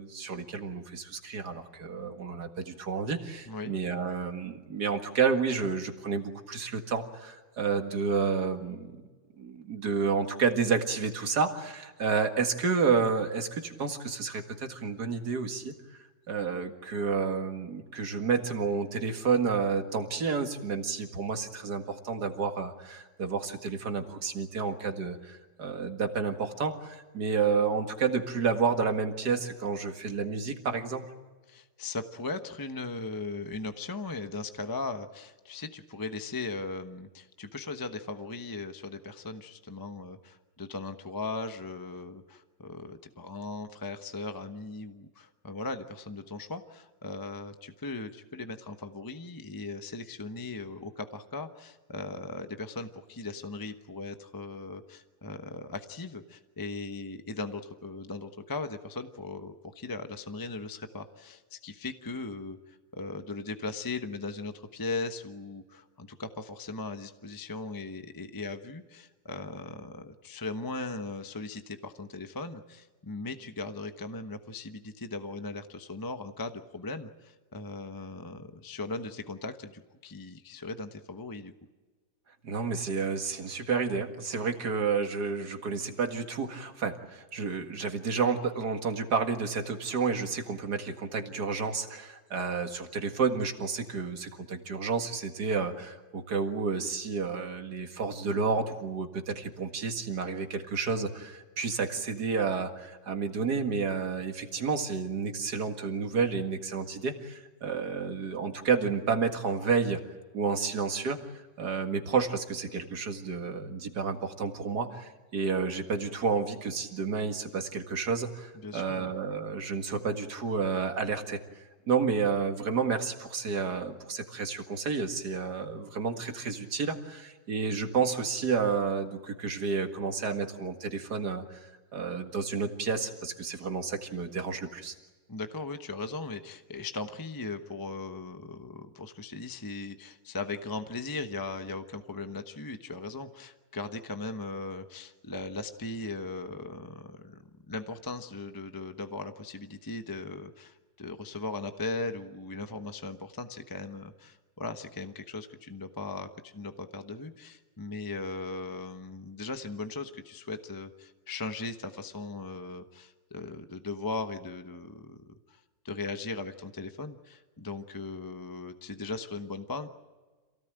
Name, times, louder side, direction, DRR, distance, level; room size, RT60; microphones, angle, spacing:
voice 1, 0.0-9.0 9.4-15.7 16.3-31.1 82.4-110.0 110.3-111.2 111.6-134.9, right 5 dB, 60° right, 5 dB, 2.4 m, -30 dB
voice 2, 31.5-81.5 118.6-119.1 135.3-165.6 165.8-169.9, left 3 dB, 15° left, 7 dB, 0.8 m, -38 dB
27.5 x 17.5 x 9.1 m, 1.3 s
omnidirectional pair, 2.0 m